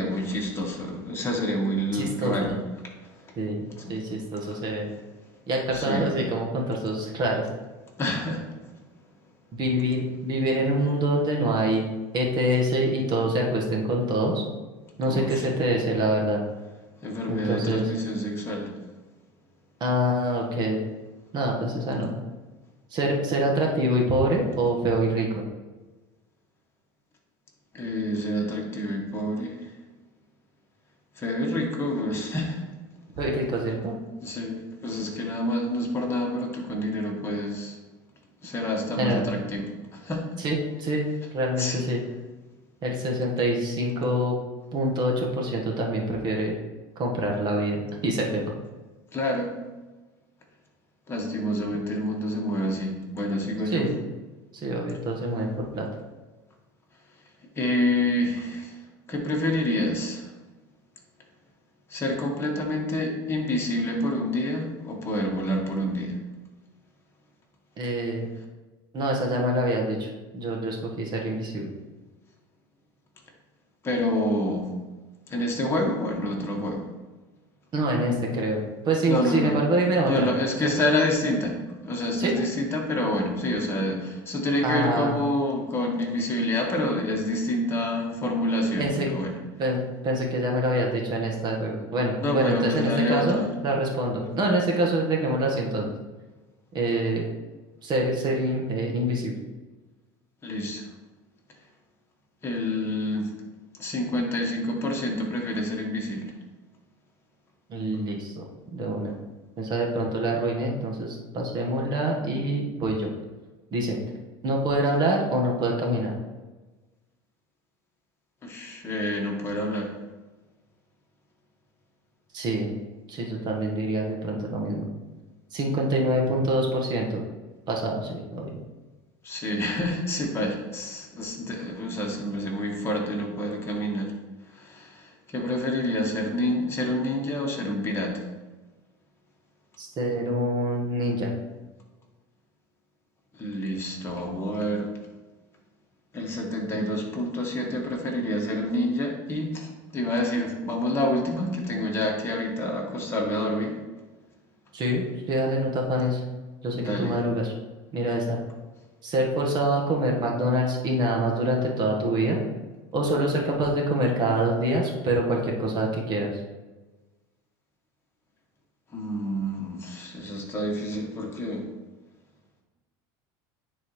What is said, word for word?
muy chistoso. Esa serie muy chistoso. Sí, sí, chistoso se ve. Y hay personas sí. así como con trozos raros. Vivir, vivir en un mundo donde no hay E T S y todos se acuesten con todos. No sé qué es E T S, la verdad. Enfermedad de transmisión sexual. Ah, ok. No, pues esa no. ¿Ser, ser atractivo y pobre o feo y rico? Eh, ser atractivo y pobre. Feo y rico, pues. Feo y rico, ¿cierto? Sí, pues es que nada más, no es por nada, pero tú con dinero puedes ser hasta más atractivo. Sí, sí, realmente sí. El sesenta y cinco punto ocho por ciento también prefiere comprar la vida y ser rico. Claro. Lastimosamente el mundo se mueve así. Bueno, sigo yo. Sí, sí, obvio, todo se mueve por plata. Eh, ¿Qué preferirías? ¿Ser completamente invisible por un día o poder volar por un día? Eh, no, esa ya me la habían dicho. Yo, yo escogí ser invisible. Pero, ¿en este juego o en otro juego? No, en este creo. Pues sí, no, no, sin embargo, dime otra. No, es que esta era distinta. O sea, esta ¿Sí? es distinta, pero bueno, sí, o sea, eso tiene que ver ah. como con invisibilidad, pero es distinta formulación. Pensé, pero bueno. pensé que ya me lo habías dicho en esta juego. Bueno, no, bueno entonces en este caso la respondo. No, en este caso dejémosla así entonces. Eh, ser ser eh, invisible. Listo. El cincuenta y cinco por ciento prefiere ser invisible. Listo, de una. Esa de pronto la arruiné, entonces pasémosla y voy yo. Dice, ¿no poder hablar o no poder caminar? Eh, no poder hablar. Sí, sí, yo también diría de pronto lo mismo. cincuenta y nueve punto dos por ciento pasado, sí, obvio. Sí, sí, es, es, o sea, se me hace muy fuerte no poder caminar. ¿Qué preferirías, ser, nin ser un ninja o ser un pirata? Ser un ninja. Listo, vamos a ver. El setenta y dos punto siete preferiría ser un ninja y te iba a decir, vamos la última, que tengo ya que ahorita acostarme a dormir. Sí, sí, dale, no te afanes. Yo sé que tú madrugas. Mira esta. Ser forzado a comer McDonald's y nada más durante toda tu vida, o solo ser capaz de comer cada dos días, pero cualquier cosa que quieras. Mm, eso está difícil porque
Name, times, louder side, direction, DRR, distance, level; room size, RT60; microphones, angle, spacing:
voice 1, 0.0-2.6 3.0-3.3 3.8-4.0 4.5-4.6 5.7-6.1 8.0-8.5 15.1-15.5 17.0-18.8 27.7-29.7 31.2-32.6 34.2-37.8 38.4-40.3 41.6-41.9 49.1-49.5 51.1-53.9 57.5-58.8 59.1-60.3 61.9-66.2 73.8-74.7 75.3-76.8 79.1-79.6 80.0-89.3 92.2-93.5 100.4-100.9 102.4-103.3 103.7-106.3 118.4-119.9 129.2-134.1 134.5-138.2 143.3-144.9 146.1-153.8 156.7-157.2 168.9-171.7, left 1 dB, 25° left, -1 dB, 1.6 m, -28 dB
voice 2, 1.9-2.6 3.4-3.6 3.9-4.9 5.5-7.4 9.5-11.8 12.1-14.4 15.0-16.4 17.3-17.9 19.8-20.8 21.3-22.2 22.9-25.4 33.2-34.0 39.0-39.2 40.4-42.0 42.8-44.4 44.7-46.6 47.0-48.4 53.7-53.9 54.5-55.5 55.7-55.9 67.8-68.3 68.9-71.7 77.7-80.3 80.6-80.7 82.2-82.4 84.6-85.1 88.8-89.1 89.6-95.9 96.7-97.3 97.8-99.4 107.7-108.4 108.7-109.1 109.6-113.1 113.7-114.0 114.4-116.1 122.3-122.7 123.1-124.9 125.5-127.2 127.7-128.5 139.8-141.3 154.7-156.2 156.6-157.5 157.9-158.4 159.0-162.4 162.9-166.3, right 1 dB, 40° right, 0 dB, 1.5 m, -26 dB
9.5 x 4.1 x 3.2 m, 1.2 s
supercardioid pair, 110°, 11 cm